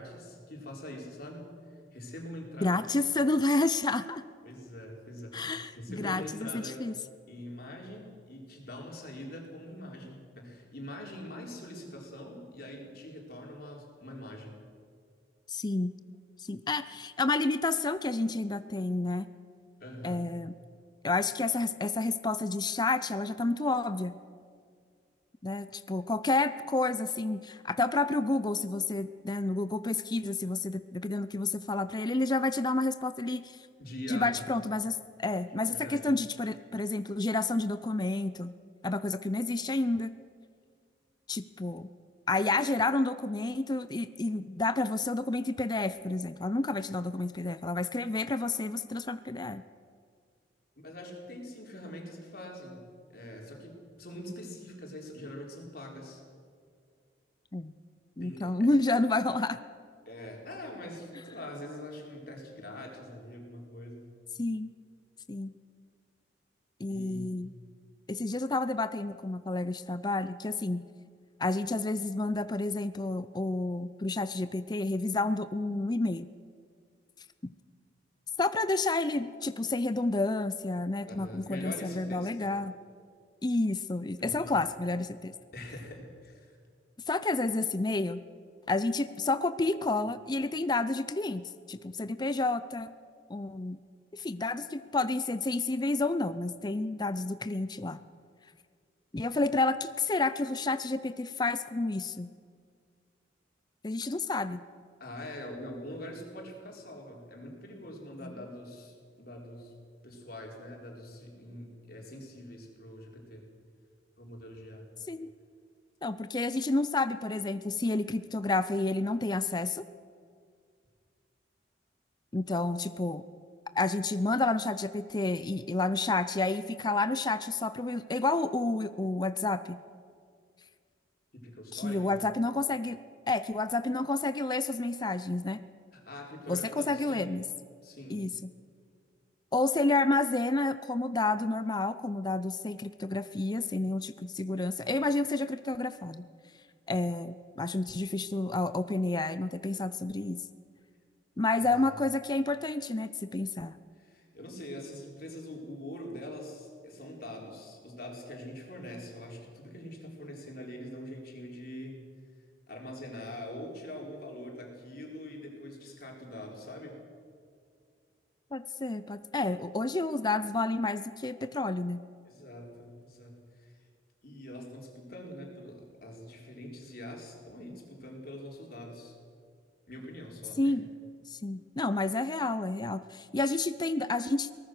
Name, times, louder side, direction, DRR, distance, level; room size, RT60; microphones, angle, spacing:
voice 1, 0.0-3.0 4.4-6.8 7.3-14.6 19.8-20.3 33.8-34.3 35.7-36.1 50.8-56.2 58.2-58.7 60.1-64.0 66.9-67.4 81.1-82.5 84.2-84.6 85.5-86.6 105.0-109.7 110.0-113.4 114.2-114.9 131.3-132.2 135.9-137.3 137.8-138.2 151.6-152.0 154.0-162.0 162.7-167.0 172.2-173.7 174.2-179.2 179.9-180.7, left 1 dB, 55° left, 0 dB, 4.5 m, -44 dB
voice 2, 2.6-4.2 5.3-6.9 15.5-16.0 16.4-19.3 20.0-20.5 21.0-24.2 25.4-33.6 34.1-38.6 38.8-40.1 41.3-41.9 42.3-49.6 57.5-57.7 58.2-59.6 64.4-64.7 65.3-65.5 66.8-67.5 68.1-70.9 71.4-76.3 77.4-77.5 78.4-82.7 83.4-85.3 87.1-88.2 88.7-92.9 93.3-93.8 94.1-98.0 99.1-102.3 103.8-104.7 108.2-108.3 115.1-115.3 116.0-119.8 122.3-123.2 123.8-129.8 131.7-133.0 133.3-135.6 136.5-137.4 138.1-138.3 139.5-146.3 146.9-150.4 151.4-153.8 168.5-172.1 180.6-180.9 181.3-184.5, left 2 dB, 25° left, 13 dB, 0.5 m, -30 dB
22.0 x 19.0 x 6.5 m, 2.1 s
head